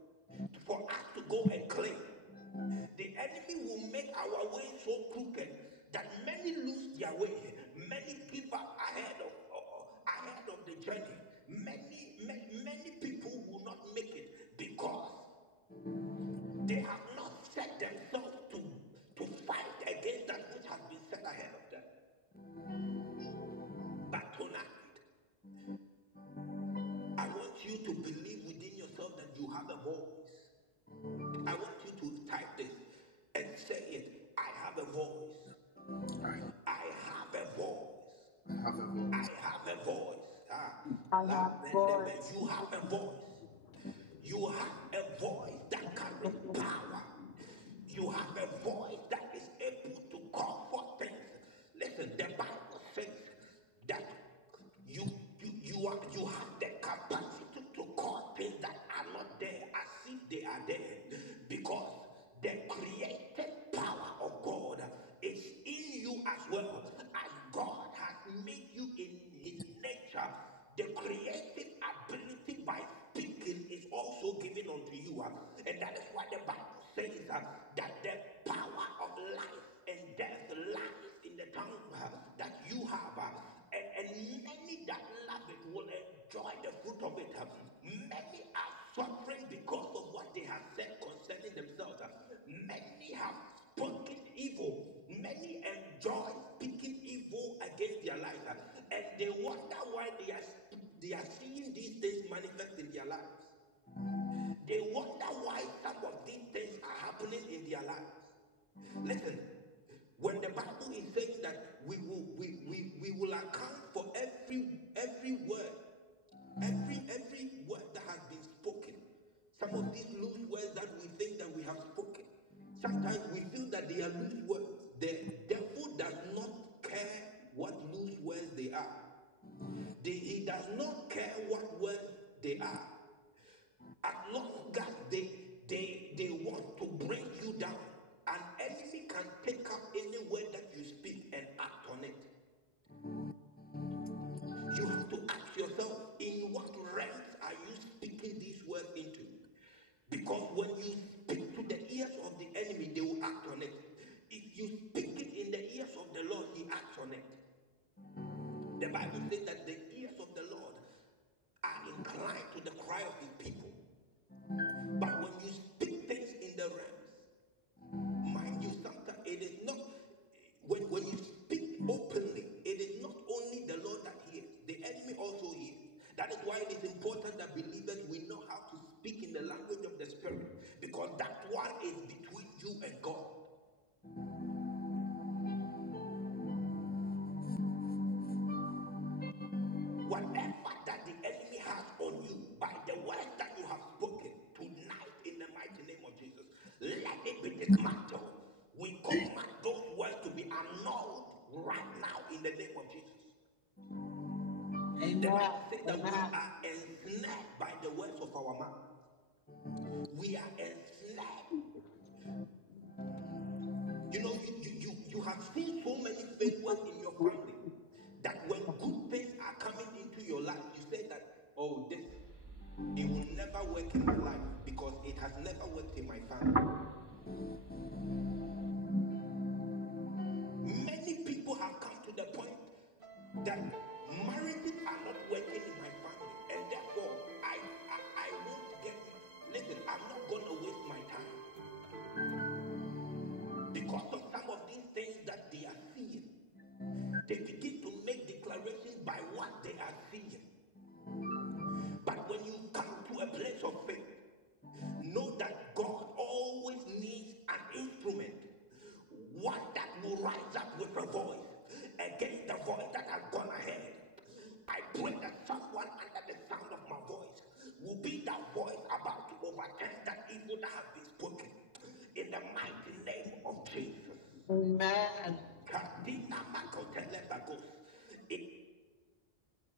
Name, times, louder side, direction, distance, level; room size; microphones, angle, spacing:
voice 1, 0.3-2.1 2.7-15.3 16.6-21.8 24.0-24.9 25.6-25.7 27.2-30.5 31.5-34.1 34.4-35.5 36.7-38.3 39.1-40.8 41.3-43.4 43.7-47.1 47.4-54.1 54.5-55.1 55.4-103.5 104.3-108.1 108.8-109.4 109.9-115.7 116.6-119.0 119.5-122.2 122.8-126.5 126.8-129.0 129.7-132.1 132.4-132.9 133.4-133.6 134.0-137.9 138.3-142.1 144.6-149.3 149.6-157.2 158.8-161.0 161.6-163.7 165.0-167.2 168.2-170.1 170.3-171.6 171.9-183.3 190.0-198.3 198.7-203.3 205.0-208.7 209.9-211.4 212.2-212.3 214.1-217.5 217.9-221.2 221.6-222.2 223.0-226.5 230.6-232.9 233.4-233.6 234.0-239.2 239.5-241.4 243.7-246.2 246.9-250.4 251.7-254.0 254.7-258.3 258.7-274.4 275.7-278.4, right 1 dB, 70° right, 3.8 m, -43 dB
voice 2, 2.3-2.9 15.7-16.8 22.3-24.2 25.4-25.8 26.2-27.3 30.9-31.6 35.8-36.5 38.5-39.3 43.7-43.9 54.8-54.9 103.9-104.6 108.8-109.2 112.7-112.8 116.3-117.0 119.7-119.9 122.6-123.2 129.4-129.9 133.8-133.9 142.9-145.0 158.0-159.3 164.3-165.2 167.8-168.7 171.8-172.0 184.0-190.5 197.7-197.9 199.1-199.3 203.8-205.3 209.5-210.1 212.0-212.5 212.8-214.4 218.0-218.2 222.6-223.2 227.1-230.9 233.2-233.7 242.0-244.0 246.6-247.2 250.8-252.0 254.6-255.0, left 1 dB, 15° left, 0.4 m, -39 dB
voice 3, 40.9-42.1 42.4-42.5 43.7-44.3 46.2-46.7 47.2-48.0 205.0-205.6 205.9-206.3 211.5-211.6 212.7-212.9 216.4-216.8 217.2-217.3 274.5-275.5, left 8 dB, 75° left, 1.0 m, -35 dB
sound 1, 222.1-228.7, right 2 dB, 20° right, 1.6 m, -39 dB
sound 2, 233.0-244.2, right 3 dB, 55° right, 1.8 m, -49 dB
19.5 x 17.0 x 7.9 m
omnidirectional pair, 1.1 m